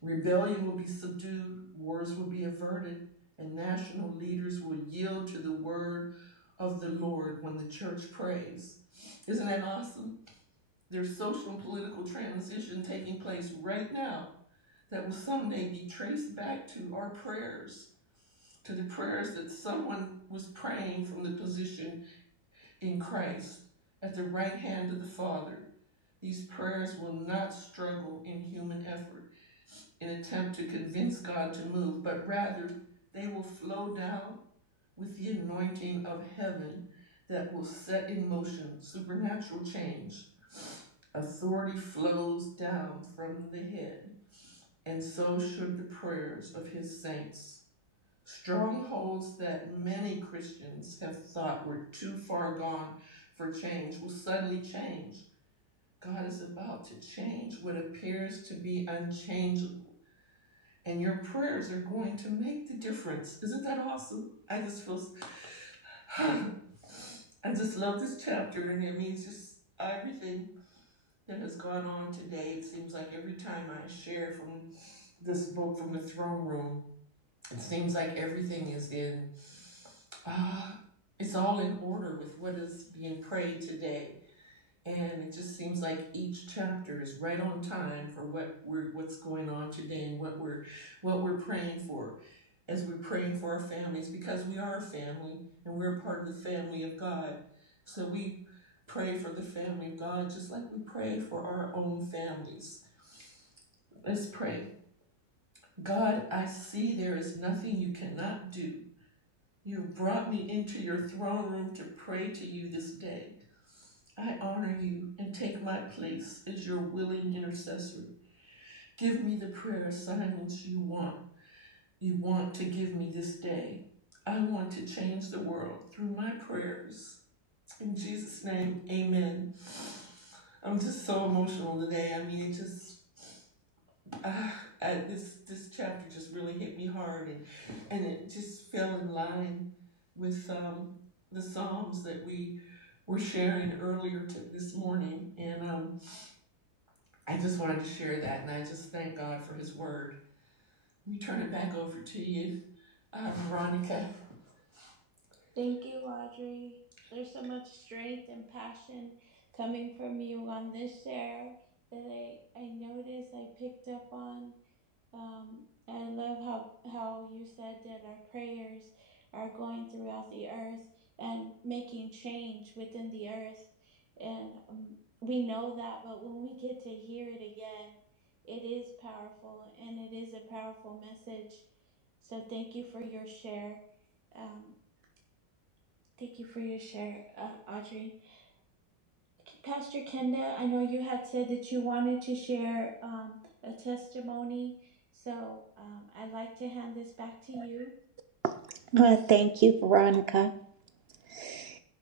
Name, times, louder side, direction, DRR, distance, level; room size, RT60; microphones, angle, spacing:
voice 1, 0.0-3.0 3.4-10.1 10.9-14.3 14.9-17.8 18.4-22.2 22.5-23.6 24.0-25.6 26.2-32.7 33.1-34.4 35.0-40.2 40.5-40.9 41.1-47.6 48.3-55.2 56.0-59.7 60.8-66.5 66.8-69.5 69.8-70.8 71.3-76.8 77.4-80.8 81.2-84.6 84.8-92.4 92.7-97.4 97.9-103.5 104.0-104.7 105.8-108.8 109.6-113.3 113.7-118.1 118.4-123.8 124.3-127.1 127.8-133.4 134.1-139.6 140.2-140.9 141.3-146.3 147.3-150.1 151.1-152.6 152.8-154.4 154.7-154.9, right 1 dB, 15° right, -2 dB, 3.6 m, -36 dB
voice 2, 155.6-156.8 157.1-161.5 161.9-164.5 165.1-165.6 165.9-170.8 171.2-174.9 175.2-178.0 178.4-181.6 182.2-183.8 184.3-184.7 186.2-188.5 189.5-193.4 193.6-197.9, right 3 dB, 60° right, 1 dB, 1.9 m, -39 dB
voice 3, 198.9-200.5 201.3-201.8, right 7 dB, 90° right, 12 dB, 0.5 m, -24 dB
11.0 x 9.4 x 4.8 m, 0.62 s
omnidirectional pair, 1.9 m